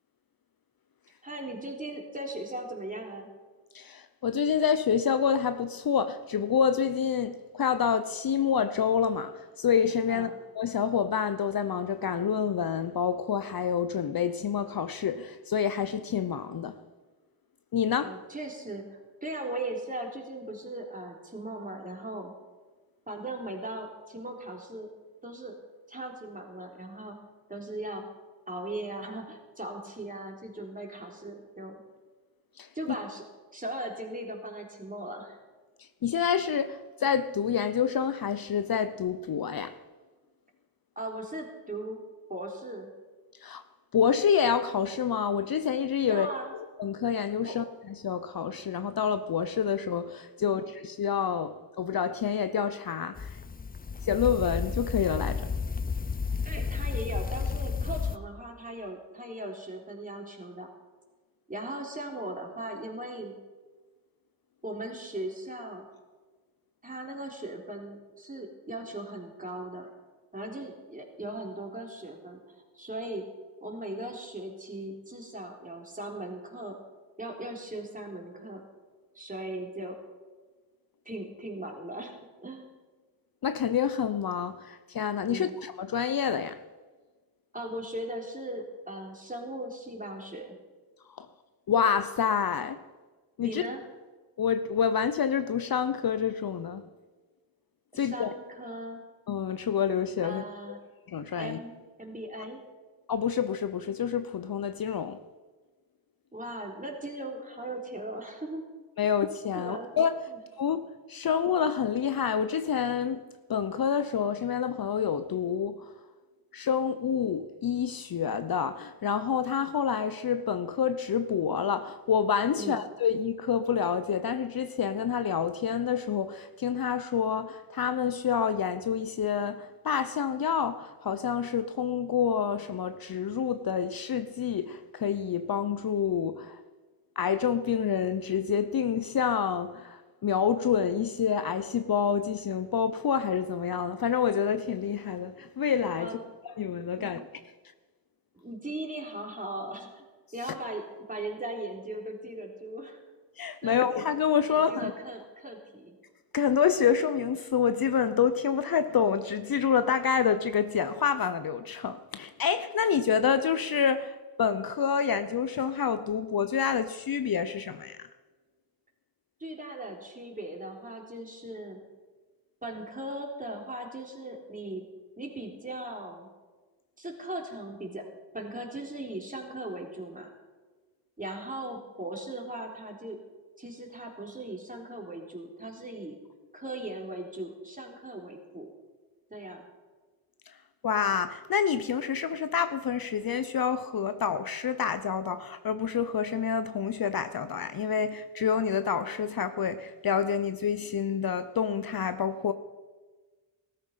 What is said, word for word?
嗨，你最近在学校怎么样啊？我最近在学校过得还不错，只不过最近快要到期末周了嘛，所以身边的很啊，多小伙伴都在忙着赶论文，包括还有准备期末考试，所以还是挺忙的。你呢？嗯，确实，对啊，我也是啊。最近不是呃期末嘛，然后反正每到期末考试都是超级忙的，然后都是要熬夜啊、早起啊去准备考试，就就把所所有的精力都放在期末了。你现在是在读研究生还是在读博呀？啊，我是读博士，博士也要考试吗？我之前一直以为要啊，本科研究生才需要考试，然后到了博士的时候就只需要我不知道田野调查、写论文就可以了来着。对，他也有，但是课程的话，他有他也有学分要求的。然后像我的话，因为我们学校他那个学分是要求很高的，然后就也有很多个学分，所以我每个学期至少有三门课要要修三门课，所以就挺挺忙的。那肯定很忙。天呐，你是读什嗯，么专业的呀？呃，我学的是呃生物细胞学，哇塞，你这你呢？我我完全就是读商科这种的，最简商科，嗯，出国留学的呃这种专业。，M MBA。哦，不是不是不是，就是普通的金融，哇，那金融好有钱哦。没有钱。我觉得读生物的很厉害。我之前本科的时候，身边的朋友有读生物医学的，然后他后来是本科直博了。我完全嗯，对医科不了解，但是之前跟他聊天的时候，听他说他们需要研究一些大象药，好像是通过什么植入的试剂可以帮助癌症病人直接定向瞄准一些癌细胞进行爆破，还是怎么样的？反正我觉得挺厉害的，未来就呃，你们的感觉。你记忆力好好哦，你要把把人家研究都记得住，没有，他跟我说了很研究的课课题。很多学术名词，我基本都听不太懂，只记住了大概的这个简化版的流程。哎，那你觉得就是本科、研究生还有读博最大的区别是什么呀？最大的区别的话，就是本科的话，就是你你比较是课程比较，本科就是以上课为主嘛，然后博士的话，它就其实它不是以上课为主，它是以科研为主，上课为辅，这样。哇，那你平时是不是大部分时间需要和导师打交道，而不是和身边的同学打交道呀？因为只有你的导师才会了解你最新的动态，包括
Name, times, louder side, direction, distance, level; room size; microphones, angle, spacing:
voice 1, 1.2-3.3 10.1-10.4 18.0-22.3 23.1-24.9 25.2-25.5 25.9-27.2 27.5-28.0 28.5-31.8 32.8-33.2 33.5-35.4 41.0-42.0 42.3-42.9 46.0-46.5 47.4-47.6 50.4-50.7 56.4-60.7 61.5-63.4 64.6-65.9 66.8-69.9 70.3-72.4 72.7-73.2 73.6-76.8 77.2-78.6 79.2-80.0 81.1-82.1 82.4-82.7 85.3-85.6 87.5-90.6 93.4-93.8 97.9-99.0 100.2-100.8 101.4-101.7 102.0-102.6 106.3-108.6 109.5-109.9 110.3-110.4 122.6-122.8 146.0-146.2 147.0-147.3 148.4-150.0 150.3-153.0 153.6-153.9 154.5-155.9 169.4-171.9 172.6-174.9 175.2-176.3 177.0-178.0 178.3-180.3 181.2-183.2 183.6-186.2 186.5-188.7 189.3-189.6, right 1 dB, 15° right, 3.8 m, -38 dB
voice 2, 3.7-10.3 10.5-16.8 17.7-18.2 32.6-32.7 35.8-39.7 43.4-43.6 43.9-46.3 46.8-53.4 54.0-55.5 83.4-86.6 91.2-91.3 91.7-92.8 93.4-93.6 94.4-96.8 98.0-98.3 99.3-100.8 101.1-101.6 103.1-105.2 109.0-110.2 110.6-113.2 113.5-115.9 116.5-136.6 137.2-146.1 146.6-147.2 153.4-154.9 156.3-168.0 190.5-190.6 190.8-202.5, left 7 dB, 50° left, 0.8 m, -28 dB
sound 1, 53.2-58.2, left 5 dB, 20° left, 0.6 m, -32 dB
16.0 x 13.5 x 5.6 m
cardioid pair, 70°, 45 cm